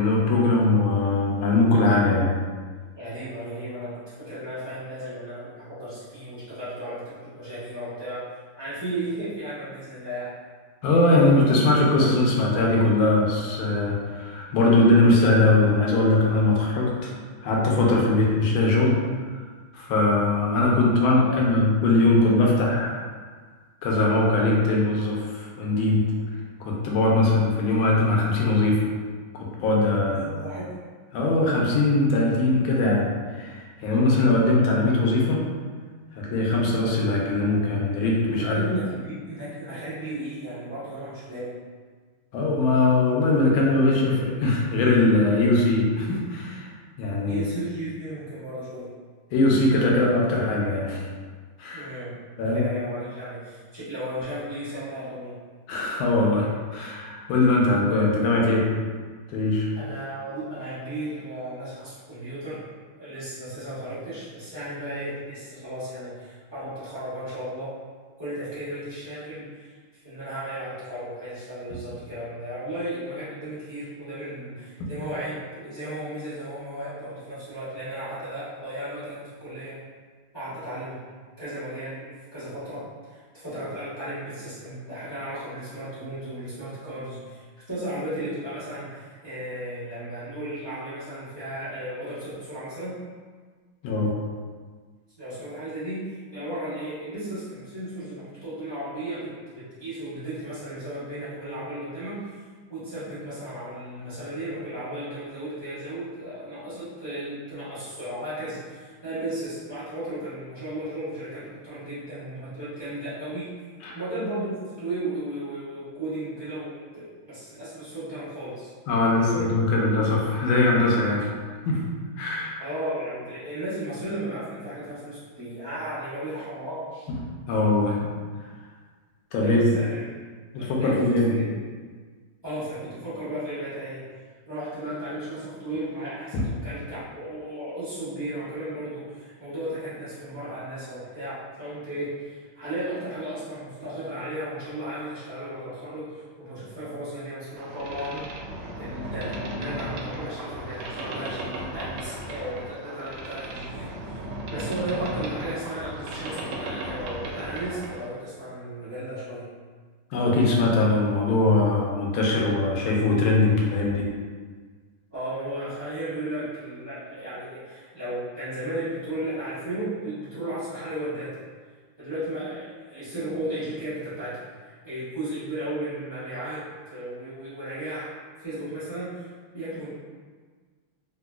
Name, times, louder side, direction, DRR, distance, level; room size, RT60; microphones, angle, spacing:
voice 1, 0.0-2.3 10.8-17.1 17.4-19.4 19.7-23.0 23.8-26.1 26.6-28.9 29.4-30.2 31.1-35.4 36.1-38.6 42.3-46.7 47.0-47.4 49.3-51.1 51.6-51.9 52.4-52.6 55.7-58.7 59.3-59.7 93.8-94.1 113.8-113.9 118.9-121.3 121.6-121.8 122.2-122.6 127.5-128.1 129.3-129.7 130.5-131.3 136.3-136.4 160.1-164.1, left 2 dB, 75° left, -2 dB, 1.3 m, -21 dB
voice 2, 2.9-8.2 8.6-10.3 21.0-21.5 30.0-30.7 38.4-41.5 47.2-48.9 51.7-52.1 52.4-55.4 59.7-62.6 63.0-67.7 68.2-69.8 70.0-79.8 80.3-81.0 81.4-82.0 82.3-93.0 95.2-102.4 102.7-113.5 113.9-118.7 119.2-119.5 122.6-127.1 129.4-130.1 130.6-131.5 132.4-134.0 134.5-154.2 154.5-159.4 165.1-171.4 172.0-178.1 178.4-179.9, right 1 dB, 25° left, -15 dB, 0.6 m, -34 dB
Boat Water vehicle, 147.6-158.1, right 1 dB, 85° right, 1.5 m, -35 dB
3.7 x 2.5 x 2.3 m, 1.5 s
omnidirectional pair, 2.4 m